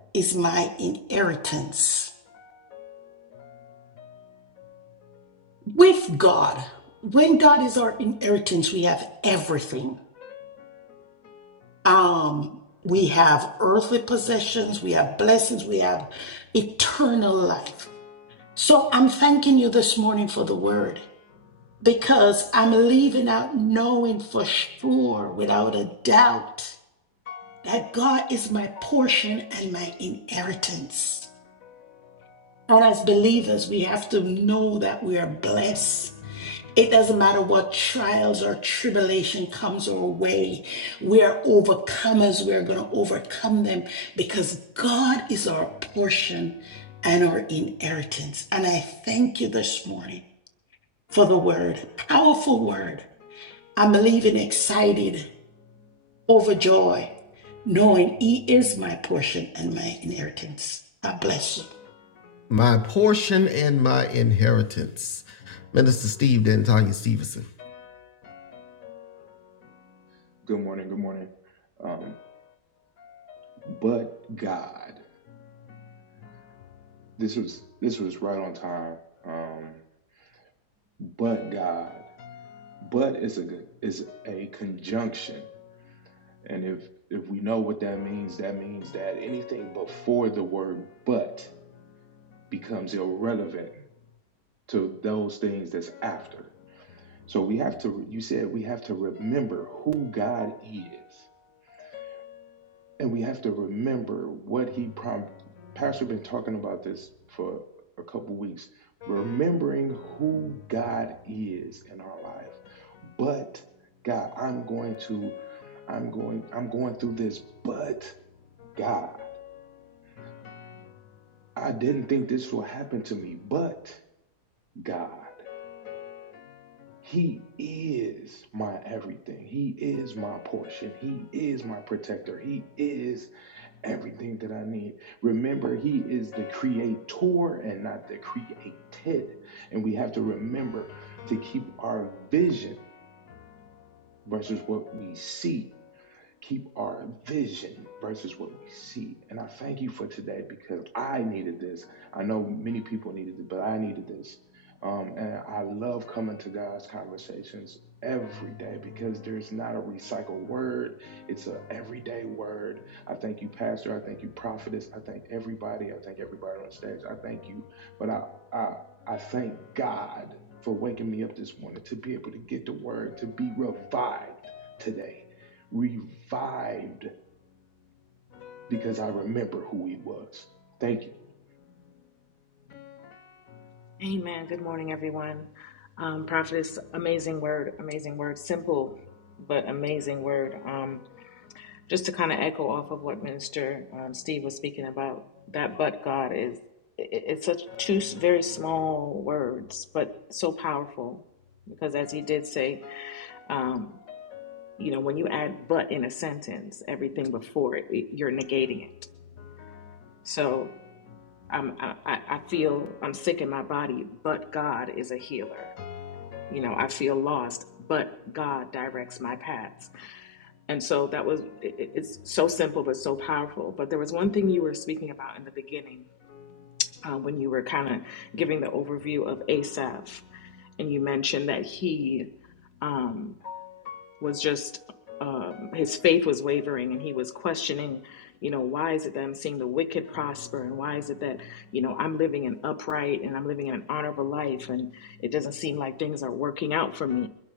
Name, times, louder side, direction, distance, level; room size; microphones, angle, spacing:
voice 1, 0.1-2.1 5.7-6.7 7.0-10.0 11.8-12.5 12.8-17.7 18.6-21.0 21.8-26.7 27.6-31.2 32.7-50.2 51.1-53.0 53.3-55.3 56.3-57.1 57.7-61.7, equal, 15° right, 0.4 m, -21 dB
voice 2, 62.5-64.9 65.7-67.2 101.9-102.0 115.2-115.3 125.9-126.0 136.3-136.5 178.7-178.9 215.8-216.0 216.3-216.4 233.5-233.6, left 7 dB, 65° left, 1.1 m, -21 dB
voice 3, 70.4-71.3 71.8-72.1 73.6-75.1 77.2-79.8 81.0-82.0 82.8-85.5 86.4-91.5 92.5-93.8 94.7-96.5 96.7-96.9 97.3-101.2 101.8-102.2 103.0-105.3 105.7-107.6 108.1-108.7 109.1-113.6 114.0-115.6 115.9-118.1 118.8-119.3 121.6-124.0 124.8-125.3 127.0-142.8 144.3-145.7 146.1-154.4 154.8-168.8 169.1-174.3 174.8-175.2 175.7-177.1 178.7-180.5 180.8-181.1, right 4 dB, 55° right, 1.3 m, -31 dB
voice 4, 184.0-189.0 189.5-191.0 191.5-195.2 195.5-196.6 197.0-201.2 201.7-204.0 204.8-208.9 210.2-210.7 211.5-215.7 216.5-226.0 226.8-230.5 230.8-232.3 232.8-233.4 234.2-234.7 235.2-247.3, left 8 dB, 80° left, 1.4 m, -29 dB
22.0 x 12.0 x 5.0 m
omnidirectional pair, 1.7 m